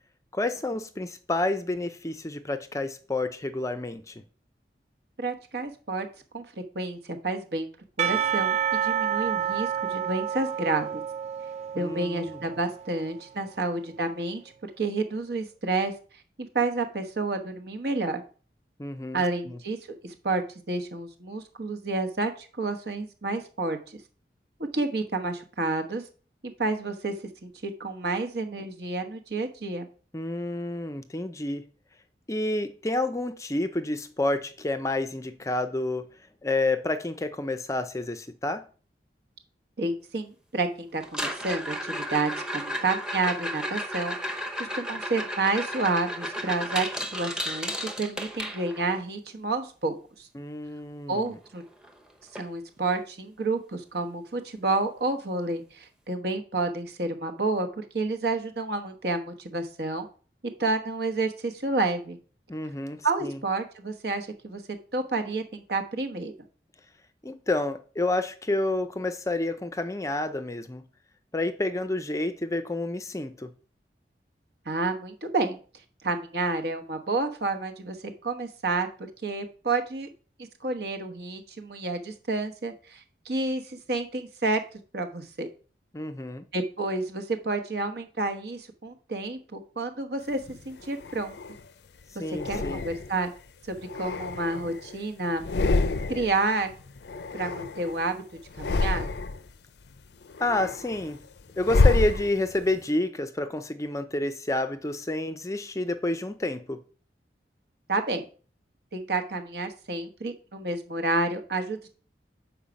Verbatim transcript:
Quais são os principais benefícios de praticar esporte regularmente? Praticar esportes com frequência faz bem para o coração e diminui o risco de doenças graves. Também ajuda Hum, bastante na saúde da mente, porque reduz o estresse e faz a pessoa dormir melhor. uhum, Além sim. disso, esportes deixam os músculos e as articulações mais fortes, o que evita machucados e faz você se sentir com mais energia no dia a dia. Hum, entendi. E tem algum tipo de esporte que é mais indicado, para quem quer começar a se exercitar? Tem sim, para quem está começando, atividades como caminhada e natação costumam ser mais suaves para as articulações e permitem ganhar ritmo aos poucos. Hum, Outros são esportes em grupos, como futebol ou vôlei. Também podem ser uma boa porque eles ajudam a manter a motivação e tornam o exercício leve. uhum, Qual sim. esporte você acha que você toparia tentar primeiro? Então, eu acho que eu começaria com caminhada mesmo, para ir pegando o jeito e ver como me sinto. Ah, muito bem. Caminhar é uma boa forma de você começar, porque pode escolher o ritmo e a distância que se sentem certos para você. Uhum. Depois, você pode aumentar isso com o tempo quando você se sentir pronto. Você Sim, quer sim. conversar sobre como uma rotina criar para manter o hábito de caminhar? Ah, sim. Eu gostaria de receber dicas para conseguir manter esse hábito sem desistir depois de um tempo. Tá bem. Tentar caminhar sempre no mesmo horário ajuda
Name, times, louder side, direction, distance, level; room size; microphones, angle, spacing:
voice 1, 0.3-4.2 11.7-12.4 18.8-19.6 30.1-31.6 32.3-36.1 36.4-38.6 50.3-51.4 62.5-63.4 67.2-70.8 71.3-73.5 85.9-86.4 92.2-92.8 100.4-101.2 101.6-106.8, left 2 dB, 20° left, 0.5 m, -29 dB
voice 2, 5.2-6.1 6.3-6.5 6.7-7.7 8.0-11.0 11.8-14.4 14.8-15.9 16.5-18.2 19.1-19.8 20.0-20.4 20.7-24.0 24.7-26.0 26.6-27.1 27.4-29.9 39.8-46.9 47.1-50.3 51.1-51.6 52.4-60.1 60.6-62.2 63.0-64.6 64.9-66.3 74.7-75.6 76.0-78.9 79.2-80.1 80.6-84.6 84.9-85.5 86.5-91.3 92.4-93.3 93.6-95.4 96.1-96.7 97.3-98.1 98.6-99.1 107.9-108.2 108.9-111.9, right 3 dB, 65° right, 1.1 m, -30 dB
Percussion / Church bell, 8.0-13.0, right 9 dB, 40° right, 0.4 m, -29 dB
sound 1, 41.0-49.0 51.3-51.4 51.6-51.9 52.4-52.5 53.0-53.1 55.0-55.1, equal, 5° right, 0.8 m, -33 dB
sound 2, 90.4-91.7 92.3-93.3 93.7-95.0 95.3-96.4 96.7-98.1 98.5-99.5 100.0-102.7, left 3 dB, 70° left, 0.5 m, -28 dB
7.2 x 4.6 x 5.1 m
head